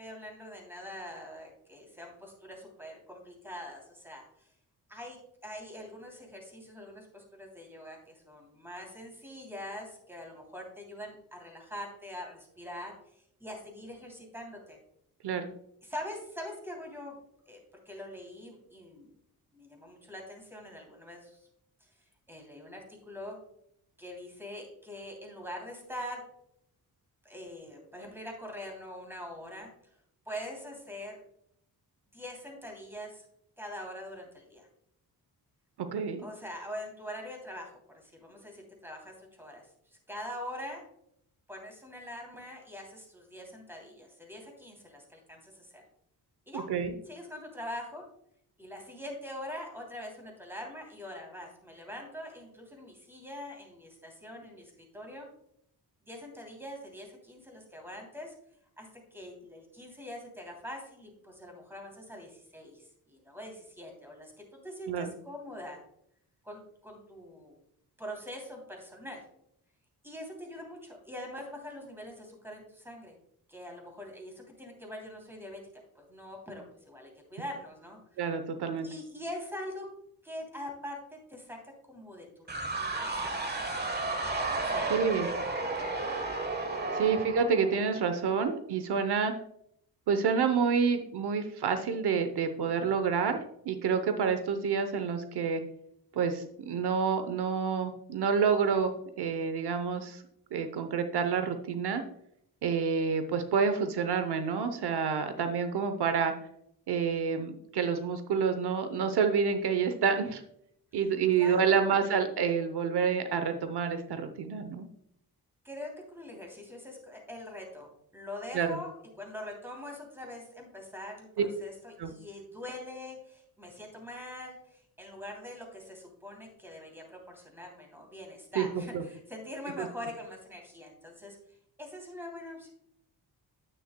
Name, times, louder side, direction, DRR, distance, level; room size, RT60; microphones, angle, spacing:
voice 1, 0.0-4.5 4.9-12.9 13.4-14.8 15.8-17.2 17.5-19.1 19.5-21.3 22.3-23.4 24.0-26.2 27.2-29.7 30.3-31.2 32.1-33.2 33.6-34.7 36.2-39.6 40.1-40.8 41.5-45.8 46.5-46.7 47.1-48.0 48.6-55.3 56.0-58.3 58.8-65.8 66.4-67.6 68.0-69.2 70.0-73.2 73.5-75.6 75.9-78.0 78.8-79.9 80.2-83.6 84.6-84.9 86.9-87.1 111.4-112.0 115.6-131.4 131.8-132.7, left 1 dB, 5° right, 1 dB, 3.0 m, -43 dB
voice 2, 35.8-36.2 46.5-46.9 64.9-65.1 78.2-78.9 84.9-85.3 86.9-89.3 90.1-93.4 93.6-95.6 96.1-98.9 99.2-100.2 100.5-102.0 102.6-106.3 106.9-110.4 110.9-114.9 118.5-118.8 121.4-121.5 122.0-122.1 128.6-129.0 129.8-129.9, right 6 dB, 75° right, 8 dB, 0.9 m, -28 dB
sound 1, 82.5-88.2, right 3 dB, 25° right, 1.3 m, -33 dB
9.9 x 9.1 x 2.2 m, 0.73 s
cardioid pair, 100°, 40 cm